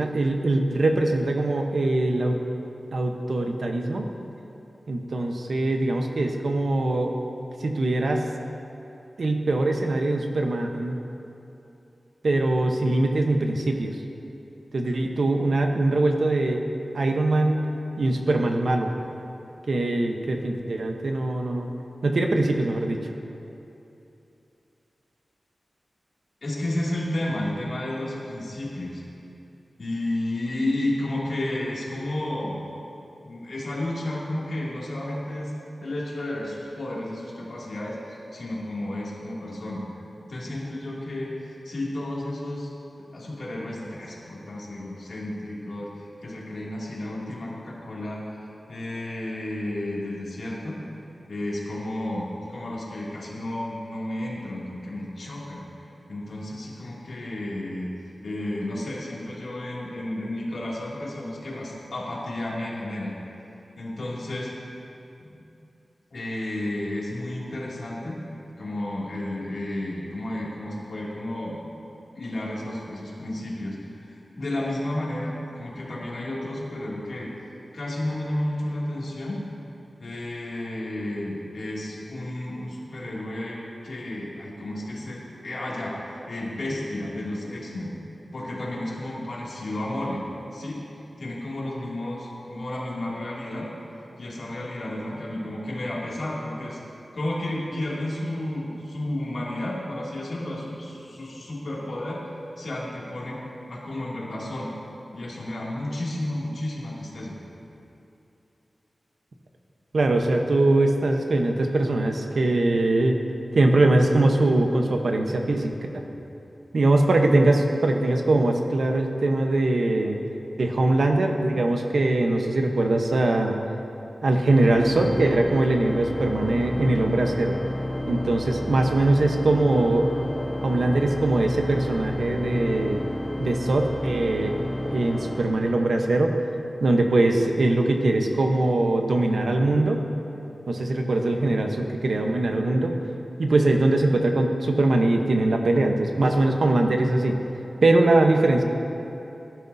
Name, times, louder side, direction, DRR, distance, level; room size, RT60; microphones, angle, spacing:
voice 1, 0.0-2.4 2.9-4.1 4.9-7.1 7.6-8.3 9.2-11.0 12.2-13.9 14.7-16.6 16.9-18.9 19.7-21.7 22.0-23.0 109.9-113.2 113.5-116.0 116.7-120.2 120.6-123.5 124.2-127.6 128.1-130.1 130.6-133.0 133.4-134.6 134.9-136.4 136.8-140.0 140.7-143.0 143.4-147.4 147.8-148.6, right 2 dB, 70° right, 3 dB, 1.0 m, -22 dB
voice 2, 26.4-29.0 29.8-32.6 33.2-35.5 35.8-39.8 40.3-42.7 43.1-50.8 51.3-57.9 58.2-63.1 63.8-64.5 65.2-65.4 66.1-68.2 68.6-71.6 72.1-77.3 77.7-79.4 80.0-86.0 86.3-87.9 88.3-90.2 90.5-90.8 91.2-93.7 94.2-96.8 97.1-104.7 105.1-107.4, left 1 dB, 75° left, -5 dB, 2.5 m, -32 dB
Organ, 124.5-136.3, left 1 dB, 15° left, 0.4 m, -31 dB
17.5 x 11.0 x 2.7 m, 2.8 s
wide cardioid pair, 100°, 0 cm